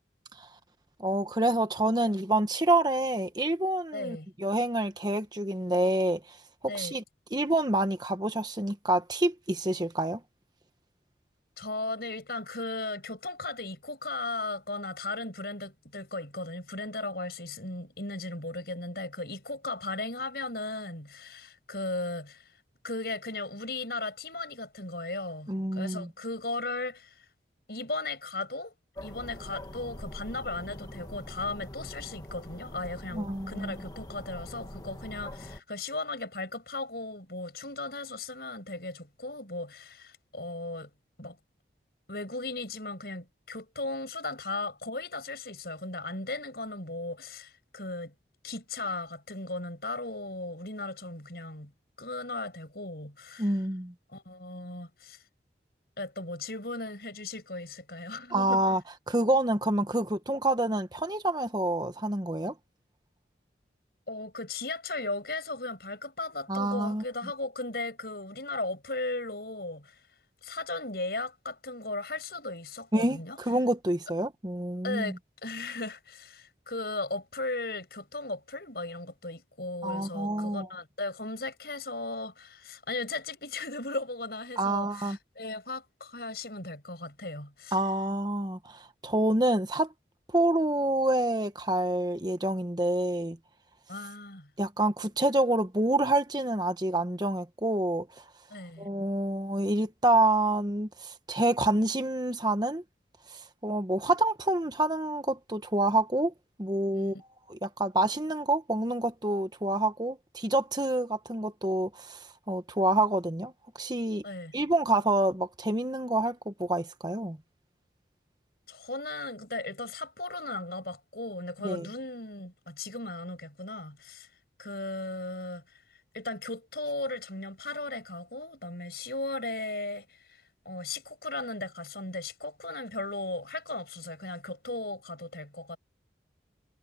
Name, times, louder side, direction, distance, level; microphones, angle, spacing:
voice 1, 1.0-6.4 6.6-7.0 7.3-10.2 25.5-26.1 33.1-33.7 53.4-53.9 58.3-58.8 59.1-62.5 66.5-67.0 72.9-73.2 73.5-75.1 79.8-80.7 84.6-85.2 87.7-89.9 90.3-93.4 94.6-98.2 98.8-102.8 103.3-106.3 106.6-107.1 107.5-113.5 113.8-114.2 114.5-117.4 121.6-121.9, right 1 dB, 25° right, 1.3 m, -27 dB
voice 2, 3.9-4.3 6.7-6.9 11.6-27.3 27.7-28.7 29.0-40.9 41.2-41.4 42.1-48.1 48.4-51.7 52.0-53.6 54.1-55.2 56.0-58.6 64.1-70.0 70.4-73.4 74.8-87.8 93.9-94.5 98.5-98.9 106.9-107.2 114.2-114.5 118.7-124.3 124.6-125.8 126.1-135.8, left 2 dB, 60° left, 6.7 m, -36 dB
sound 1, 29.0-35.6, left 1 dB, 20° left, 1.9 m, -44 dB
head